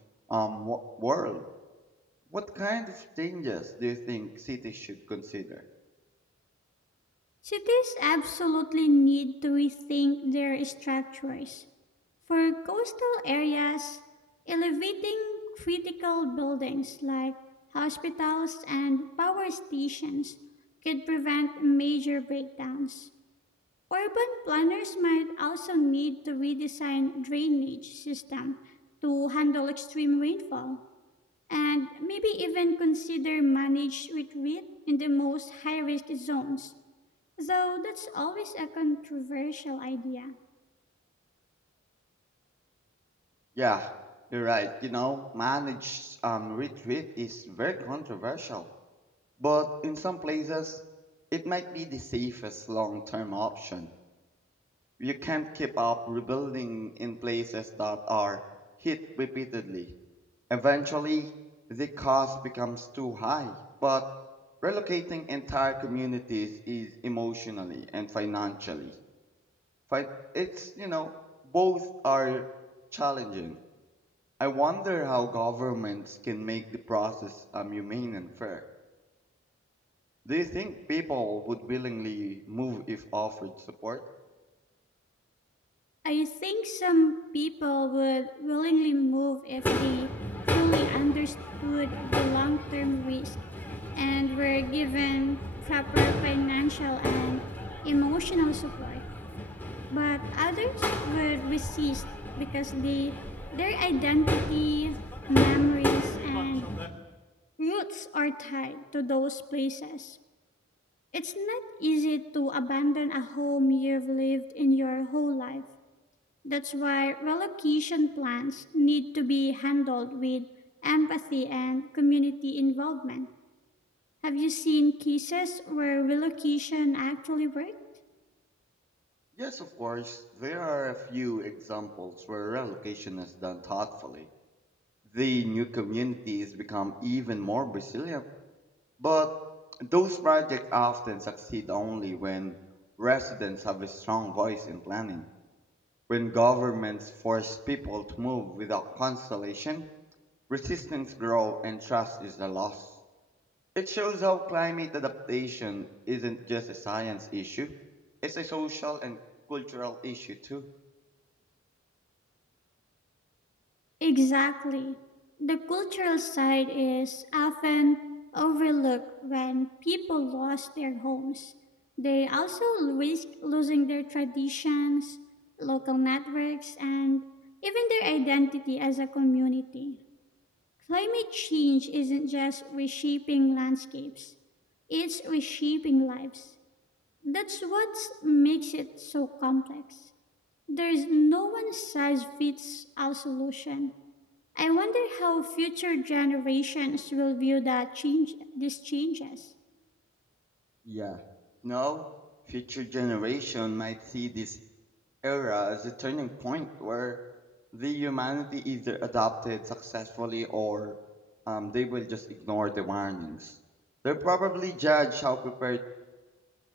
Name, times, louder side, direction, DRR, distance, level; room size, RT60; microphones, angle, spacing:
voice 1, 0.3-1.4 2.3-5.6 43.6-43.9 44.3-48.6 49.4-50.8 51.3-53.9 55.0-58.4 58.8-59.9 60.5-61.3 61.7-63.5 63.8-64.0 64.6-68.9 69.9-70.1 70.3-71.1 71.4-72.4 72.9-73.6 74.4-78.6 80.2-83.5 83.8-84.0 129.4-134.2 135.1-138.2 139.0-139.3 139.8-142.6 143.0-145.2 146.1-149.8 150.5-152.9 153.8-157.7 158.2-159.2 159.5-160.6 200.8-201.2 201.6-202.0 202.5-204.6 205.2-207.2 207.7-210.9 211.5-213.6 214.0-215.8, right 1 dB, 15° right, 5 dB, 1.6 m, -31 dB
voice 2, 7.4-11.6 12.3-14.0 14.5-17.3 17.7-20.3 20.8-23.1 23.9-28.5 29.0-30.8 31.5-36.7 37.4-40.3 86.0-90.1 90.5-91.3 91.6-93.3 93.9-95.4 95.6-97.4 97.8-99.0 99.9-102.0 102.4-103.1 103.5-104.9 105.3-106.7 107.6-110.2 111.1-115.6 116.4-120.4 120.8-123.3 124.2-127.7 164.0-165.0 165.4-168.0 168.3-171.5 172.0-175.2 175.6-177.2 177.6-180.0 180.9-184.3 184.9-186.5 187.2-189.8 190.7-193.9 194.5-199.5, left 1 dB, 40° left, 7 dB, 1.3 m, -28 dB
Crowd / Fireworks, 89.6-106.9, left 1 dB, 10° left, 2.8 m, -33 dB
26.0 x 22.0 x 9.1 m, 1.3 s
head